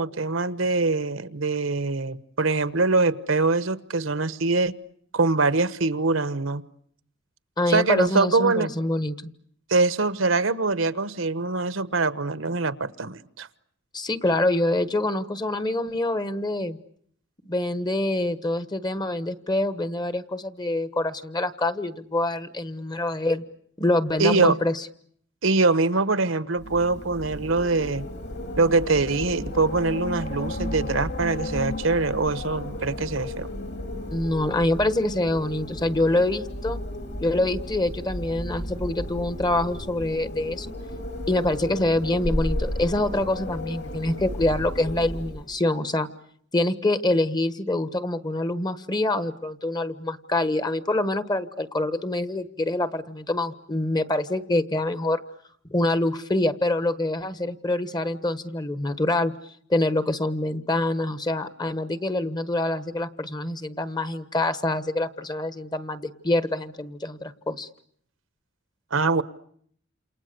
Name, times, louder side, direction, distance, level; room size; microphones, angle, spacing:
voice 1, 0.0-4.7 5.1-6.6 7.7-8.7 9.7-13.5 24.2-24.5 25.4-28.1 28.6-33.5 68.9-69.2, right 3 dB, 75° right, 1.2 m, -23 dB
voice 2, 7.6-9.3 13.9-16.8 17.5-23.4 23.8-24.9 34.1-36.8 37.2-40.7 41.3-46.1 46.5-55.2 55.7-59.3 59.7-67.7, left 1 dB, 20° left, 1.3 m, -25 dB
Wind, 26.6-45.6, left 1 dB, 55° left, 4.4 m, -33 dB
29.0 x 28.0 x 6.8 m
head